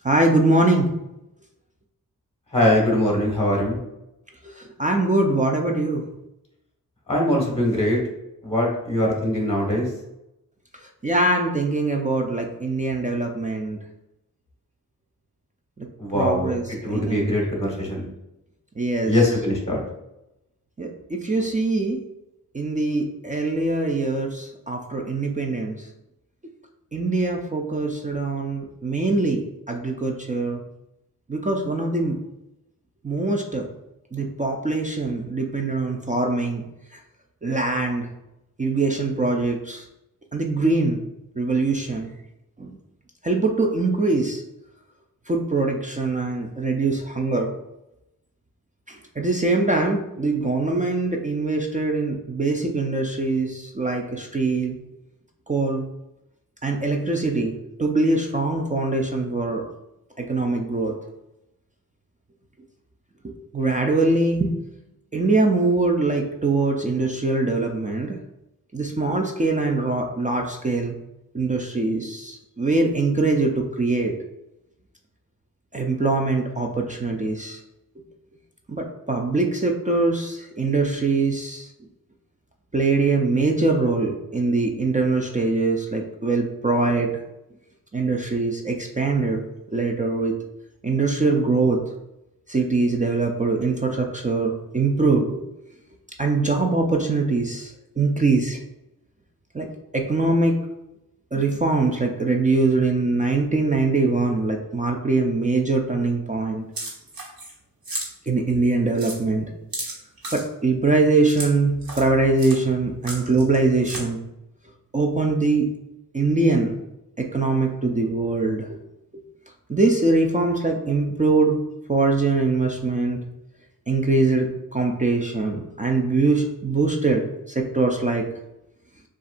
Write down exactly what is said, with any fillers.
Hi, good morning. Hi, good morning. How are you? I'm good. What about you? I'm also doing great. What you are thinking nowadays? Yeah, I'm thinking about like Indian development, like Wow, progress it would in be a India. great conversation. Yes, we Yes. can start. Yeah, if you see in the earlier years after independence, India focused on mainly agriculture because one of the most the population depended on farming, land, irrigation projects, and the green revolution helped to increase food production and reduce hunger. At the same time, the government invested in basic industries like steel, coal, and electricity to build a strong foundation for economic growth. Gradually, India moved like towards industrial development. The small scale and ro- large scale industries were encouraged to create employment opportunities. But public sectors, industries played a major role in the internal stages, like well, private industries expanded later with industrial growth, cities developed, infrastructure improved, and job opportunities increased. Like economic reforms, like reduced in nineteen ninety-one, like marked a major turning point in Indian development. But liberalization, privatization, and globalization opened the Indian economic to the world. These reforms like improved foreign investment, increased competition, and boost- boosted sectors like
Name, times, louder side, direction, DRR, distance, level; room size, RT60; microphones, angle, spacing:
voice 1, 0.0-0.9 4.4-6.1 11.0-13.8 15.8-15.9 16.1-17.4 18.8-19.2 20.8-22.0 22.5-25.8 26.9-30.6 31.3-32.2 33.0-33.7 34.1-36.6 37.4-38.1 38.6-39.8 40.3-41.0 41.4-42.1 42.6-42.8 43.2-44.4 45.3-47.5 48.9-54.8 55.5-55.9 56.6-57.5 57.8-59.6 60.2-60.9 63.2-64.6 65.1-68.2 68.7-70.9 71.3-74.1 75.7-77.6 78.7-81.7 82.7-87.1 87.9-89.4 89.7-90.3 90.8-91.8 92.5-95.4 96.2-98.6 99.5-99.7 99.9-100.5 101.3-106.7 108.3-109.5 110.3-114.2 114.9-115.7 116.1-116.7 117.2-118.8 119.7-121.6 121.9-123.2 123.9-127.2 127.5-128.2, right 3 dB, 25° right, 1 dB, 0.4 m, -23 dB
voice 2, 2.5-3.8 7.1-8.0 8.4-9.9 16.0-16.5 16.8-18.1 19.1-19.8, left 1 dB, 15° left, -2 dB, 1.3 m, -22 dB
sound 1, 106.7-107.5 107.8-108.1 108.5-108.6 109.0-109.2 109.7-110.4 111.2-111.5 111.8-112.1 112.4-112.6 113.0-113.5 113.8-114.0, right 2 dB, 80° right, 1.3 m, -33 dB
7.0 x 2.4 x 2.5 m, 0.89 s
wide cardioid pair, 150°, 35 cm